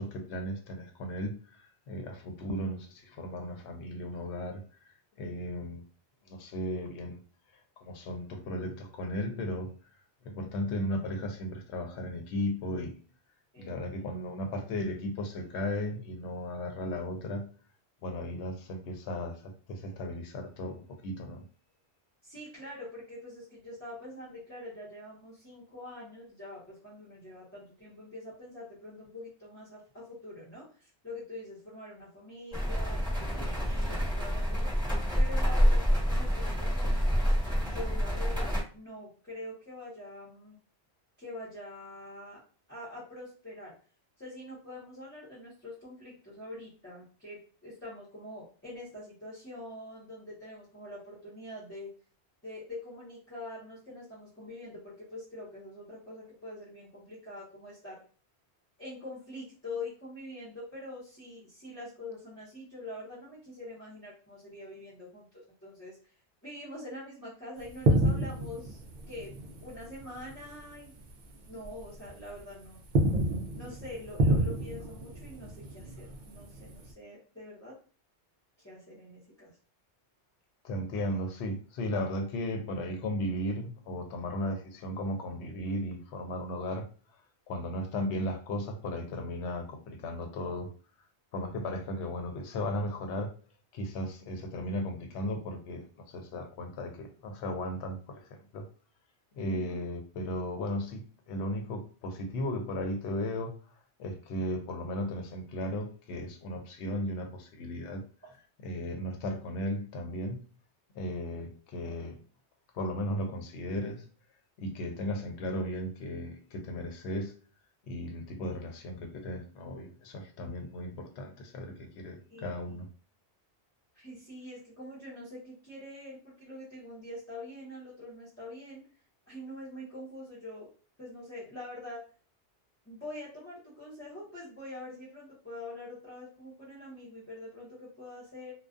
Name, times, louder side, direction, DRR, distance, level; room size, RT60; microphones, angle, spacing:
voice 1, 0.0-4.6 5.2-5.8 6.3-7.2 7.8-9.7 10.2-12.9 13.6-17.5 18.0-21.4 36.8-36.9 80.6-86.9 87.5-90.7 91.3-93.3 93.7-98.7 99.3-103.5 104.0-108.0 108.6-110.4 110.9-112.2 112.7-114.0 114.6-117.3 117.9-122.9, left 1 dB, 75° left, 4 dB, 0.8 m, -35 dB
voice 2, 22.2-34.7 35.1-40.6 41.2-42.4 42.7-43.8 44.2-51.9 52.4-58.0 58.8-65.3 65.6-66.1 66.4-69.3 69.6-70.9 71.5-72.8 73.5-77.8 78.6-79.6 99.5-99.8 108.2-108.3 122.3-122.8 123.9-128.9 129.3-130.7 131.0-132.0 132.8-138.5, left 1 dB, 15° left, -9 dB, 0.8 m, -45 dB
sound 1, 32.5-38.6, equal, 5° right, 1.1 m, -27 dB
sound 2, 67.6-70.6 70.9-71.1 71.6-72.4 72.7-76.9, right 1 dB, 60° right, 0.5 m, -29 dB
2.3 x 2.2 x 2.4 m, 0.39 s
omnidirectional pair, 1.2 m